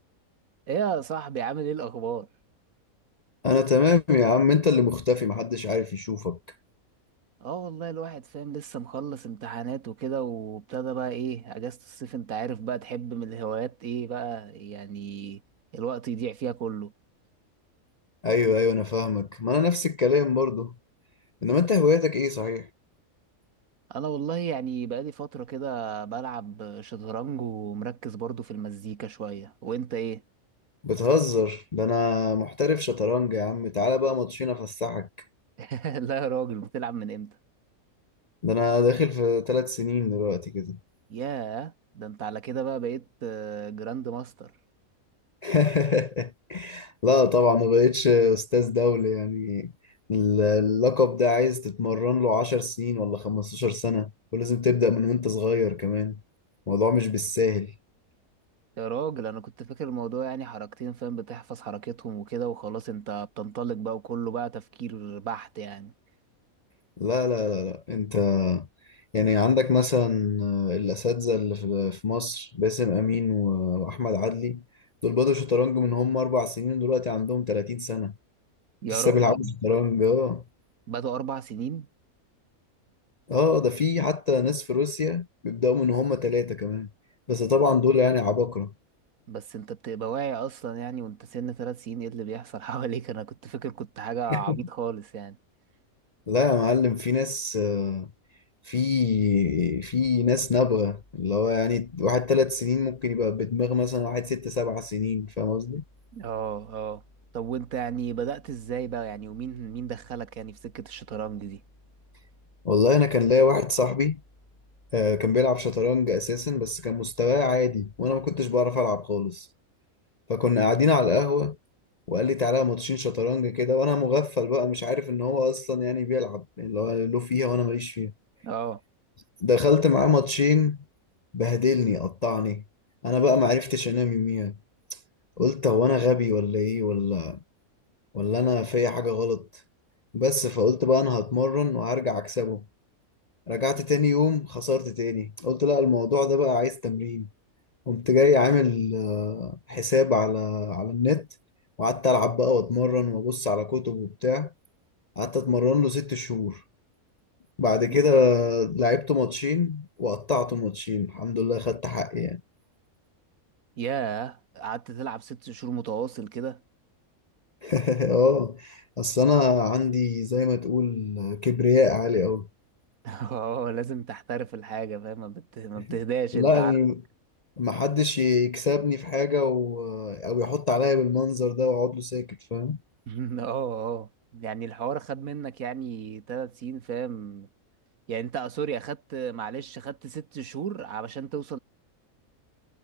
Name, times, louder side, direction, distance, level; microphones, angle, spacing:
voice 1, 0.7-2.3 7.4-15.4 15.7-16.9 23.9-30.2 35.6-37.3 41.1-44.5 58.8-65.9 78.8-79.5 80.9-81.9 89.3-95.4 106.1-107.0 107.3-111.6 128.4-128.8 163.8-166.6 173.0-176.7 183.1-187.5 188.1-191.6, right 8 dB, 75° right, 1.7 m, -33 dB
voice 2, 3.4-6.4 18.2-20.7 21.4-22.7 30.8-35.1 38.4-40.8 45.4-49.7 50.1-56.2 56.7-57.7 67.0-68.7 69.1-74.6 75.0-78.1 78.9-80.4 83.3-86.9 87.3-88.7 94.3-94.6 96.3-98.1 98.6-105.8 112.6-114.2 114.9-119.5 120.3-121.6 122.1-128.1 129.4-130.8 131.3-132.6 133.0-134.5 134.9-135.0 135.4-137.4 138.1-139.5 140.1-142.6 143.5-147.3 147.9-151.3 151.8-154.5 155.2-156.6 157.6-162.4 167.6-172.5 176.3-177.0 177.6-182.8, left 5 dB, 45° left, 0.5 m, -24 dB
sound 1, 99.1-118.5, left 1 dB, 25° left, 4.0 m, -57 dB
omnidirectional pair, 1.5 m